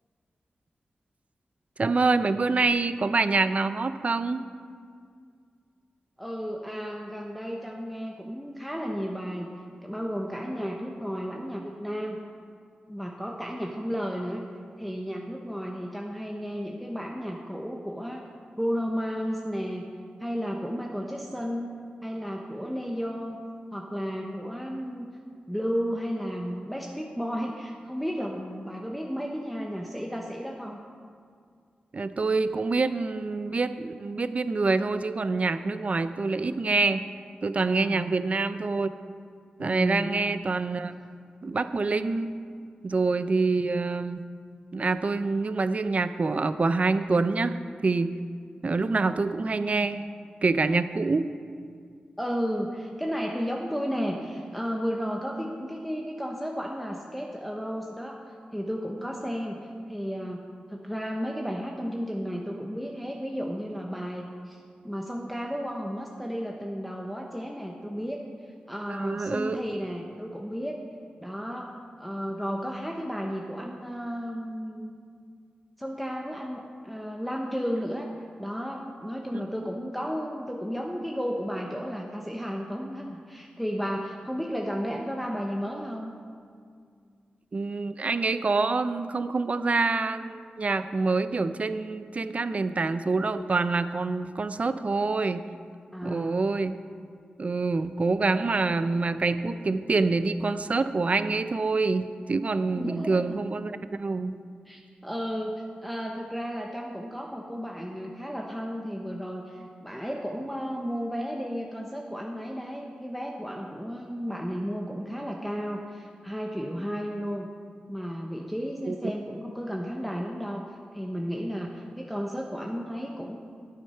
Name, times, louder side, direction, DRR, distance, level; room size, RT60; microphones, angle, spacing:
voice 1, 1.8-4.4 31.9-37.0 37.4-38.9 39.6-40.9 41.4-42.4 42.8-44.2 44.7-48.1 48.6-50.0 50.4-51.3 68.9-69.6 87.5-95.4 96.0-96.8 97.4-104.4 118.9-119.1, right 3 dB, 45° right, 11 dB, 0.6 m, -26 dB
voice 2, 6.2-9.5 9.8-12.2 12.9-14.4 14.8-18.2 18.6-19.9 20.2-21.7 22.0-23.4 23.7-25.1 25.5-30.8 37.6-38.1 39.6-40.1 52.2-58.2 58.5-59.6 59.9-60.4 60.7-68.2 68.7-70.8 71.2-71.7 72.0-74.9 75.8-78.1 78.4-86.1 95.9-96.4 102.8-103.5 104.7-105.5 105.8-117.5 117.9-120.7 120.9-123.4, equal, ahead, 0 dB, 1.0 m, -33 dB
12.0 x 8.9 x 5.6 m, 2.2 s
wide cardioid pair, 80°, 3 cm